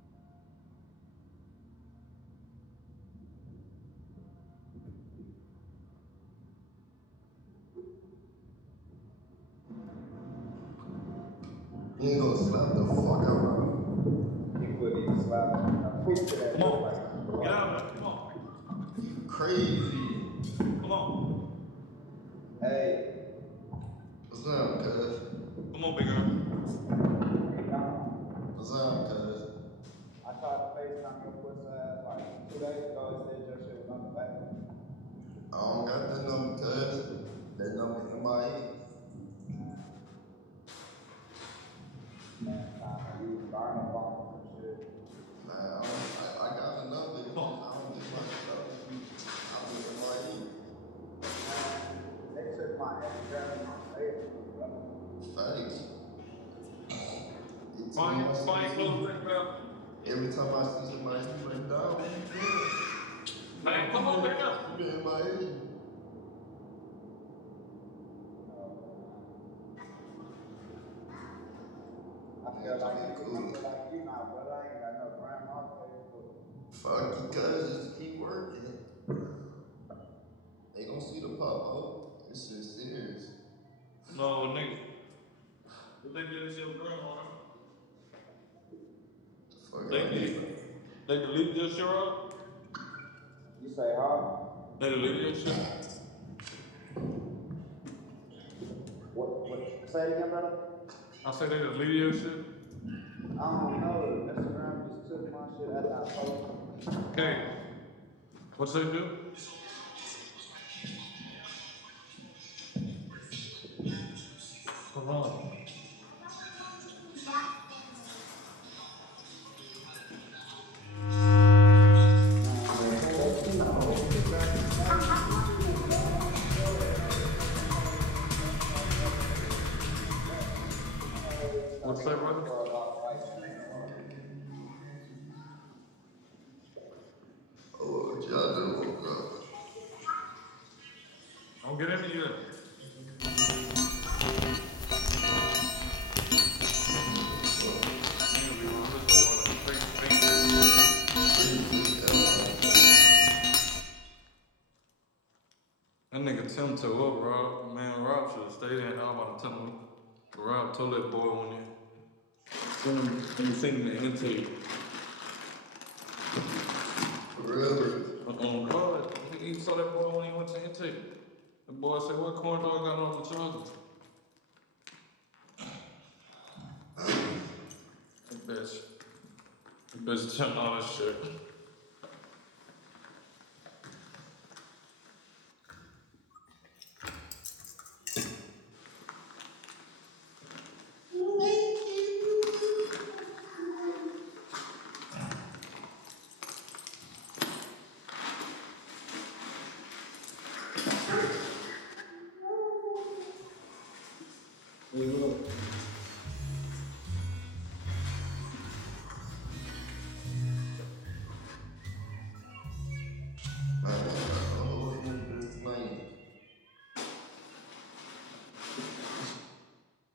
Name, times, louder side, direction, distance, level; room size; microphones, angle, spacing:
voice 1, 0.0-6.5 7.4-18.0 18.3-24.5 24.8-29.3 29.7-38.0 38.9-46.4 47.1-58.6 59.0-63.7 64.5-76.9 78.1-78.2 78.8-81.2 82.3-83.9 84.2-84.5 87.5-89.9 90.5-91.1 91.4-91.5 92.6-95.3 95.7-101.3 102.0-102.2 102.7-107.4 108.0-108.1 108.4-108.5 110.7-110.8 112.7-113.4 113.8-114.5 115.8-117.3 117.9-125.1 125.6-130.5 131.1-137.0 137.5-137.8 139.7-140.0 140.6-140.9 141.2-141.7 142.8-144.1 144.6-147.3, right 1 dB, 15° right, 1.6 m, -38 dB
voice 2, 12.0-13.7 19.0-20.3 24.3-25.1 28.5-29.4 35.5-37.0 37.6-38.7 45.4-49.0 49.4-50.4 55.2-55.9 56.9-57.2 57.7-58.9 60.1-62.7 63.5-64.3 64.7-65.6 72.5-73.6 76.7-78.7 80.7-81.9 82.3-83.3 84.0-84.2 85.7-85.9 89.6-90.4 92.7-92.9 95.5-95.7 96.4-97.0 98.3-98.5 101.1-101.3 102.9-103.0 109.3-112.8 113.3-114.0 114.4-114.9 115.7-117.8 118.1-118.2 118.6-124.0 126.3-126.6 129.7-130.7 133.4-135.5 136.9-137.0 137.7-139.6 140.0-140.1 140.8-141.7 142.8-144.0 144.6-146.2 147.0-147.8 151.2-153.0 167.4-167.8 175.6-177.5 191.1-193.2 193.6-194.1 195.1-195.3 201.1-201.3 202.1-203.3 208.8-208.9 209.7-209.9 210.4-210.5 211.0-211.4 212.0-213.1 213.3-213.5 213.8-216.0 216.4-216.5 216.9-217.0 219.2-219.3, right 1 dB, 70° right, 1.8 m, -36 dB
voice 3, 17.4-18.3 18.7-18.8 20.8-21.0 25.7-26.2 29.8-30.2 40.7-42.4 43.0-43.5 45.8-46.4 47.2-50.3 51.2-51.9 53.0-53.5 56.2-56.9 57.4-57.5 58.0-60.1 61.1-61.6 62.0-64.8 69.8-70.7 71.1-71.8 84.1-84.8 86.0-87.6 88.1-88.3 89.9-90.3 91.1-92.2 94.8-95.6 96.5-96.6 97.9-98.0 101.2-102.4 106.1-106.2 107.2-107.5 108.3-110.3 112.6-112.7 114.6-115.4 116.0-121.1 121.7-123.3 124.4-126.4 127.5-127.8 128.3-128.5 129.6-130.2 130.9-131.2 131.8-132.5 134.5-134.8 135.3-135.7 137.6-137.7 138.1-138.2 139.0-139.2 139.5-144.7 147.1-147.2 148.3-150.9 156.1-159.7 160.3-161.7 162.5-171.0 171.7-173.8 175.4-175.5 178.2-181.4 181.9-185.9 187.0-188.3 188.7-191.1 192.4-201.9 203.2-212.0 213.9-214.6 215.0-215.1 216.9-219.3, left 3 dB, 55° left, 0.8 m, -36 dB
sound 1, 120.9-122.3 122.9-131.5, left 2 dB, 80° left, 0.9 m, -26 dB
sound 2, 143.2-153.8, left 4 dB, 20° left, 0.4 m, -25 dB
sound 3, 205.0-215.5, right 1 dB, 50° right, 1.0 m, -38 dB
9.6 x 6.0 x 4.1 m
head